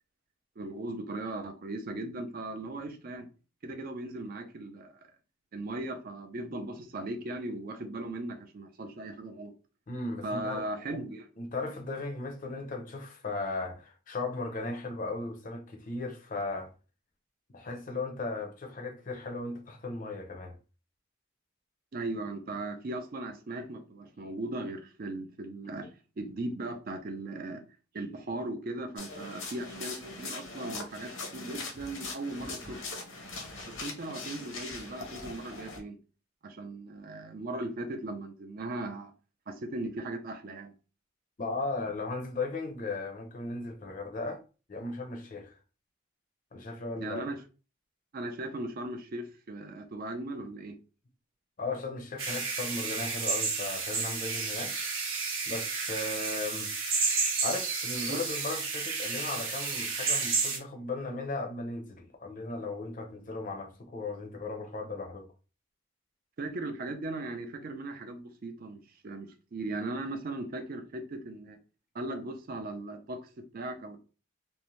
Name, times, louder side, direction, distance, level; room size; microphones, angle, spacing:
voice 1, 0.6-3.3 3.6-5.0 5.5-9.5 10.2-11.3 21.9-27.6 27.9-33.3 33.7-36.0 36.4-39.1 39.5-40.7 47.0-47.4 48.1-50.8 58.1-58.2 66.4-71.6 71.9-74.0, right 2 dB, 45° right, 0.4 m, -38 dB
voice 2, 9.9-11.1 11.4-16.7 17.5-20.6 41.4-44.4 44.7-45.5 46.5-47.2 51.6-54.7 55.5-56.7 57.4-65.3, left 3 dB, 40° left, 0.5 m, -36 dB
sound 1, 29.0-35.8, left 3 dB, 75° left, 0.7 m, -41 dB
sound 2, 52.2-60.6, right 4 dB, 75° right, 0.7 m, -31 dB
2.6 x 2.1 x 3.0 m
head